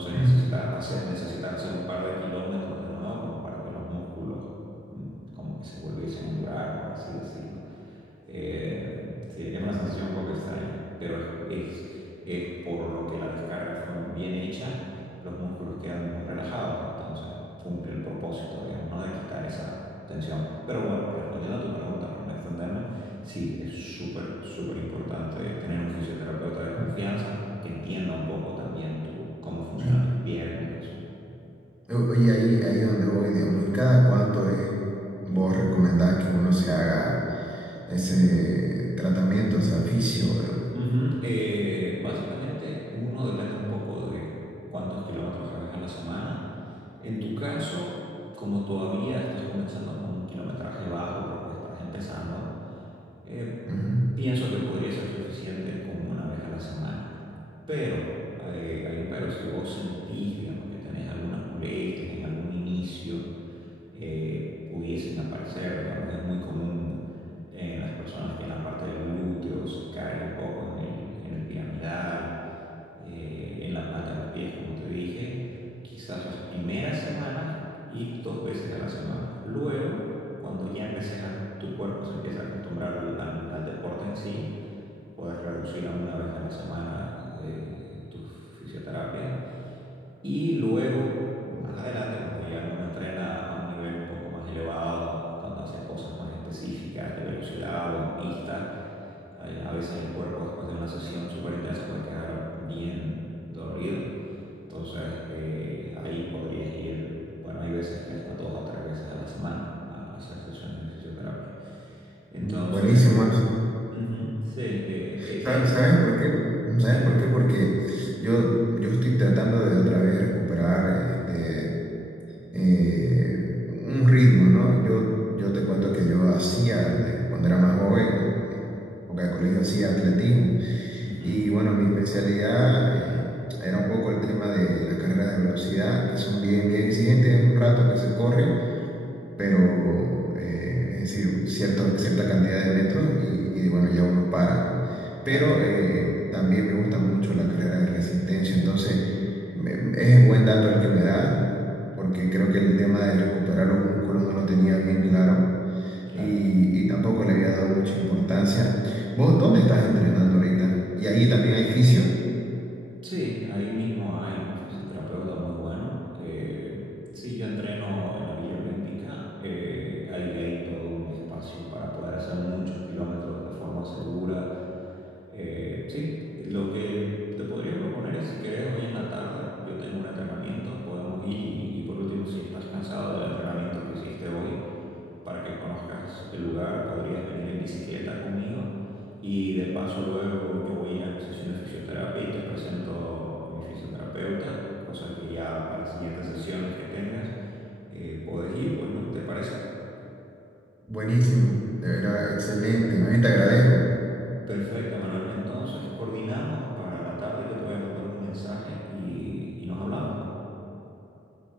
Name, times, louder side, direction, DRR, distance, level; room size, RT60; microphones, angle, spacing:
voice 1, 0.0-4.5 4.9-8.0 8.3-14.8 15.2-17.4 17.6-19.8 20.1-30.9 40.7-44.3 44.7-48.0 48.3-52.5 53.2-53.6 54.2-57.1 57.7-58.1 58.4-63.6 63.9-67.2 67.5-72.3 73.0-75.6 75.8-77.5 77.9-80.1 80.4-84.8 85.2-89.8 90.2-98.9 99.3-104.1 104.7-113.1 113.9-115.7 116.9-117.1 131.0-131.5 145.3-145.5 156.1-156.4 163.0-175.0 175.3-184.7 185.2-188.8 189.2-197.6 197.9-199.7 204.5-210.3, equal, 25° right, -7 dB, 1.1 m, -32 dB
voice 2, 29.8-30.1 31.9-34.9 35.2-40.7 53.7-54.1 112.4-113.5 115.2-121.7 122.5-128.3 129.1-133.3 133.6-138.8 139.4-151.6 152.0-162.2 200.9-203.9, right 1 dB, 5° right, -4 dB, 1.4 m, -22 dB
13.0 x 4.4 x 5.3 m, 3.0 s
head